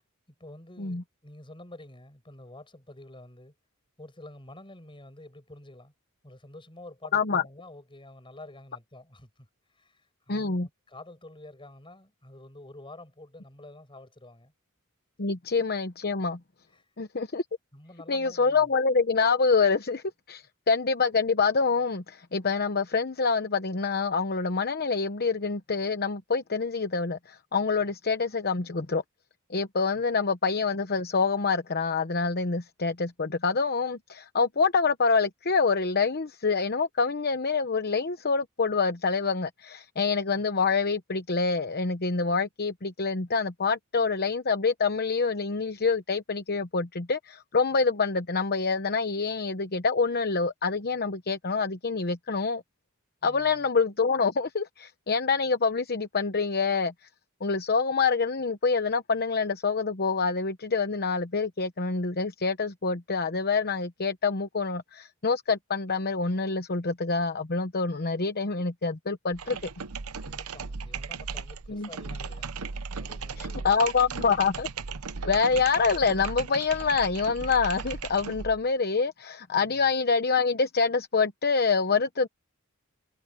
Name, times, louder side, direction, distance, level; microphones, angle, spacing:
voice 1, 0.4-3.6 4.0-5.9 6.2-14.5 16.7-16.9 17.7-18.7 29.9-30.0 40.4-40.5 53.2-53.7 70.2-72.5 72.9-73.7 79.6-79.9, left 1 dB, 25° left, 7.4 m, -49 dB
voice 2, 7.1-7.4 10.3-10.7 15.2-16.4 17.0-17.4 18.1-29.0 29.5-52.6 53.2-56.9 57.4-69.7 71.7-71.9 73.4-74.7 75.2-82.3, left 4 dB, 45° left, 1.0 m, -26 dB
sound 1, 69.3-78.6, right 5 dB, 75° right, 0.9 m, -37 dB
head